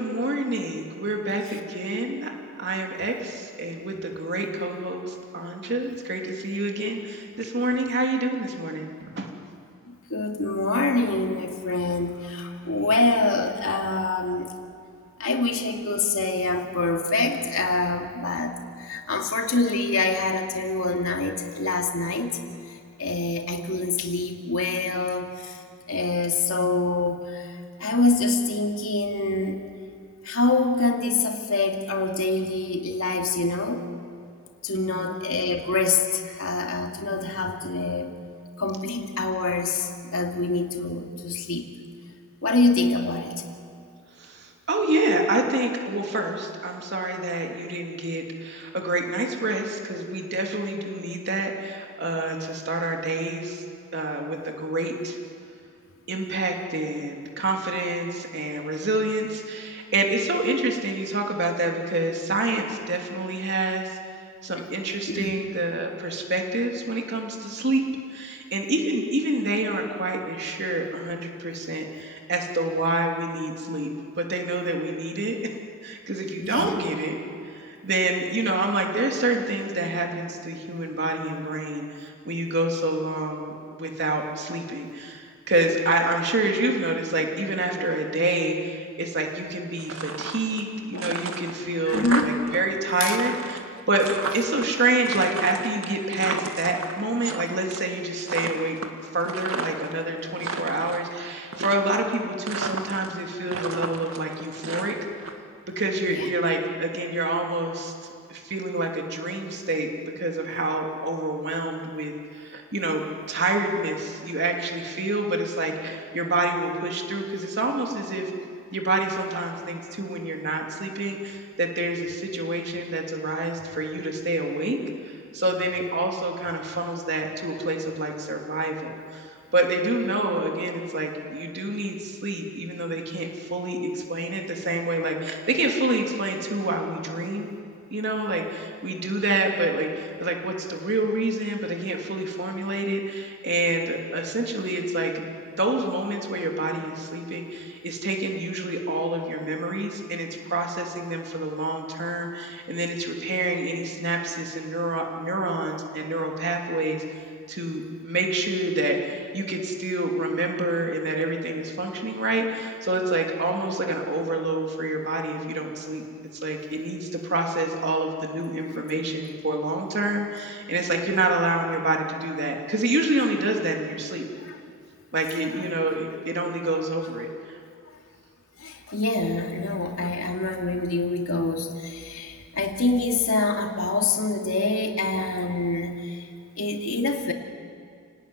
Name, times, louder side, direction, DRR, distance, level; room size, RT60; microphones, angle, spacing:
voice 1, 0.0-2.3 2.6-8.9 9.1-9.3 34.7-35.1 44.2-53.6 53.9-55.2 56.1-64.0 64.4-67.8 68.1-73.9 74.2-75.4 75.8-77.2 77.4-93.6 93.9-94.1 94.3-98.8 99.1-105.0 105.7-107.9 108.3-109.9 110.2-118.3 118.7-137.5 137.9-157.0 157.5-166.0 166.3-174.3 175.1-177.6, right 2 dB, 55° right, 2 dB, 3.0 m, -27 dB
voice 2, 9.9-14.5 15.2-22.4 23.0-25.6 25.9-29.6 30.2-33.9 34.6-38.1 38.6-41.7 42.4-43.4 65.1-65.3 76.4-76.7 90.9-91.1 91.9-92.3 93.0-93.2 106.1-106.3 168.7-168.8 178.6-186.3 186.6-187.3, left 3 dB, 85° left, 2 dB, 2.5 m, -25 dB
sound 1, 89.8-90.7 90.9-92.6 92.8-94.6 95.0-97.4 97.7-98.0 98.2-99.9 100.3-101.0 101.5-102.1 102.5-103.2 103.5-105.3, right 3 dB, 85° right, 2.2 m, -32 dB
29.5 x 19.0 x 9.7 m, 2.4 s
head